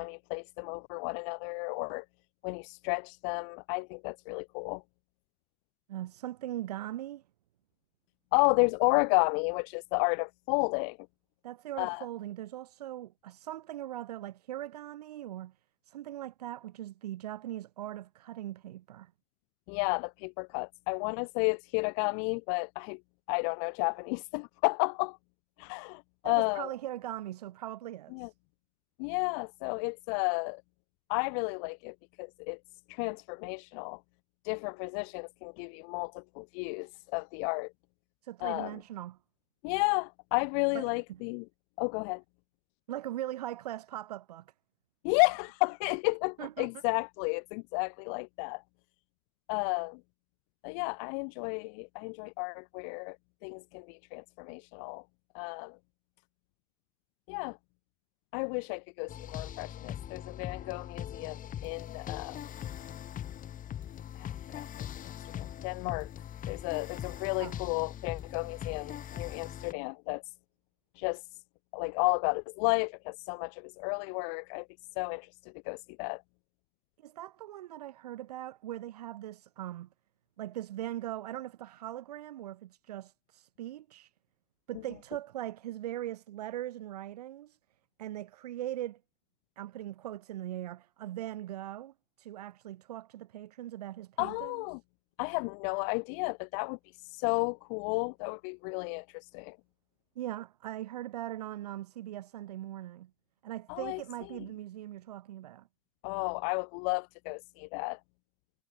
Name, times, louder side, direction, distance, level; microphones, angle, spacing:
voice 1, 0.0-2.1 2.4-4.8 8.3-11.0 11.8-12.1 19.7-23.0 23.3-25.2 25.6-26.7 28.1-28.3 29.0-30.6 31.1-32.6 32.9-34.0 34.4-37.7 38.4-38.8 39.6-41.5 41.8-42.2 45.0-48.6 49.5-50.0 50.6-53.2 53.4-55.0 55.3-55.8 57.3-57.6 58.3-62.4 64.2-66.1 66.5-70.2 71.0-71.2 71.7-74.7 75.0-76.2 94.2-94.8 95.2-96.8 97.1-99.6 103.7-104.0 106.0-108.0, left 40 dB or more, 65° left, 1.8 m, -32 dB
voice 2, 5.9-7.2 11.4-15.5 15.8-19.1 26.2-28.3 38.2-39.2 40.7-40.8 42.9-44.5 46.4-46.7 67.4-67.6 77.0-79.9 80.4-84.1 84.7-87.6 88.0-89.0 89.6-94.5 100.1-103.1 103.4-105.7, right 13 dB, 80° right, 4.8 m, -40 dB
sound 1, 59.1-69.7, left 10 dB, 45° left, 3.7 m, -41 dB
hypercardioid pair, 70°, 20 cm